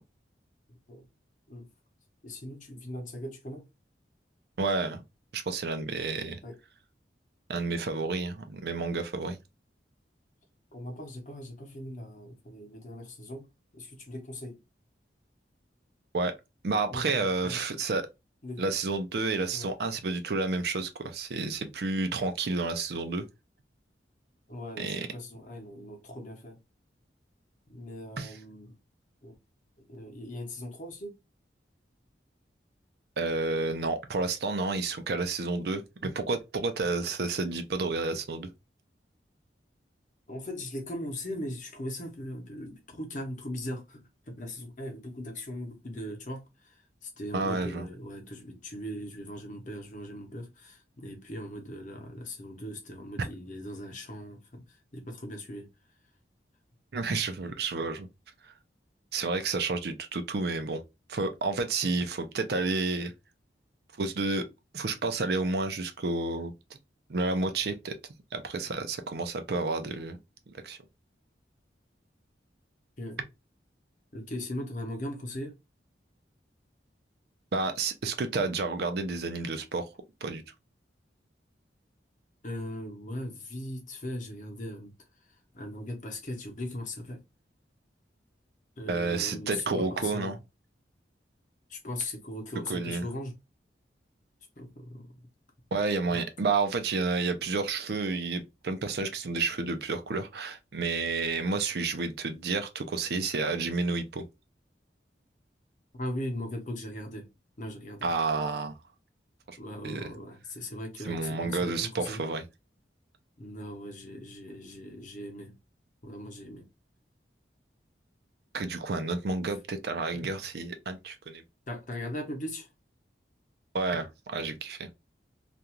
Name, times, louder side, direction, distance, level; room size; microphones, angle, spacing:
voice 1, 0.7-1.1 1.5-1.7 2.2-3.7 6.4-6.6 10.7-13.5 13.7-14.6 16.9-17.8 18.4-18.6 19.5-19.7 24.5-26.6 27.7-28.8 29.2-29.4 29.8-31.2 40.3-55.7 73.0-73.2 74.1-75.6 82.4-84.9 85.2-87.2 88.8-90.4 91.7-93.3 94.6-95.1 96.1-96.2 105.9-107.3 107.6-108.1 109.6-112.2 113.4-115.6 116.0-116.6 121.7-122.7, left 1 dB, 45° left, 0.8 m, -39 dB
voice 2, 4.6-5.0 5.3-6.4 7.5-9.4 16.1-16.3 16.6-18.1 18.6-23.3 24.8-25.1 28.2-28.3 33.2-38.5 47.3-47.9 56.9-58.1 58.4-58.5 59.1-60.8 61.1-63.1 64.0-64.5 64.7-66.5 67.1-67.9 68.3-70.2 70.5-70.8 77.5-79.9 80.2-80.4 88.9-90.4 92.7-93.1 95.7-104.2 108.0-108.7 109.5-109.6 109.8-110.1 111.1-112.4 118.5-121.4 123.7-124.9, right 3 dB, 60° right, 0.5 m, -30 dB
2.5 x 2.3 x 2.9 m
head